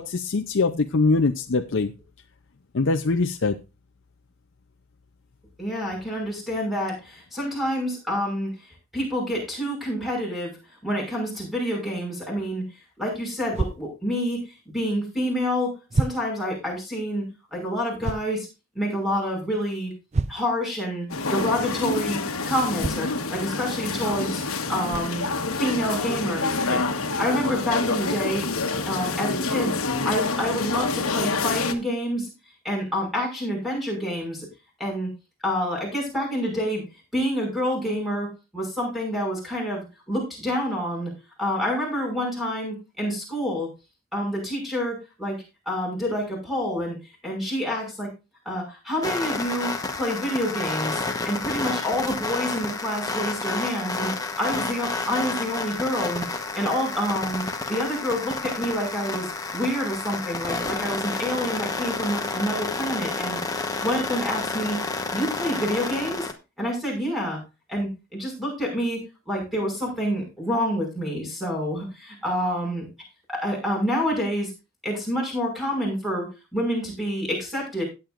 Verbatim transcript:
toxicity of the communities they play, and that's really sad. Yeah, I can understand that. Sometimes um, people get too competitive when it comes to video games. I mean, like you said, w- w- me being female, sometimes I, I've seen like a lot of guys make a lot of really harsh and derogatory comments, uh, like especially towards um, female gamers. But I remember back in the day, um, as a kid, I, I would love to play fighting games and um, action adventure games. And uh, I guess back in the day, being a girl gamer was something that was kind of looked down on. Uh, I remember one time in school, um, the teacher like um, did like a poll, and and she asked like, uh, "How many of you play video games?" And pretty much all the boys in the class raised their hands, and I was the o- I was the only girl, and all um the other girls looked at me like I was weird or something, like like I was an alien that came from another planet. And one of them asked me, "You play video games?" And I said, "Yeah." And it just looked at me like there was something wrong with me. So um, I, um, nowadays, it's much more common for women to be accepted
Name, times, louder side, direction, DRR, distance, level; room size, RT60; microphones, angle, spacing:
voice 1, 0.0-1.9 2.7-3.6, left 3 dB, 55° left, 7 dB, 0.6 m, -22 dB
voice 2, 5.6-10.6 10.8-12.6 13.0-17.3 17.5-18.5 18.7-19.9 20.3-24.4 24.7-25.3 25.6-26.8 27.1-28.5 28.8-32.3 32.6-34.5 34.8-35.1 35.4-36.8 37.1-41.1 41.4-43.7 44.1-47.0 47.2-48.1 48.4-56.3 56.5-57.4 57.7-63.4 63.8-64.8 65.1-66.3 66.6-67.4 67.7-72.8 73.3-74.5 74.8-77.8, equal, ahead, -1 dB, 5.9 m, -28 dB
sound 1, 13.5-13.7 15.2-15.3 15.9-16.2 18.0-18.3 20.1-20.5 22.8-23.0 24.1-24.2 24.9-25.1, right 3 dB, 30° right, 0.4 m, -27 dB
sound 2, 21.1-31.7, left 3 dB, 80° left, 1.3 m, -27 dB
sound 3, 49.0-66.3, left 3 dB, 15° left, 1.0 m, -30 dB
16.5 x 8.7 x 2.5 m, 0.28 s
head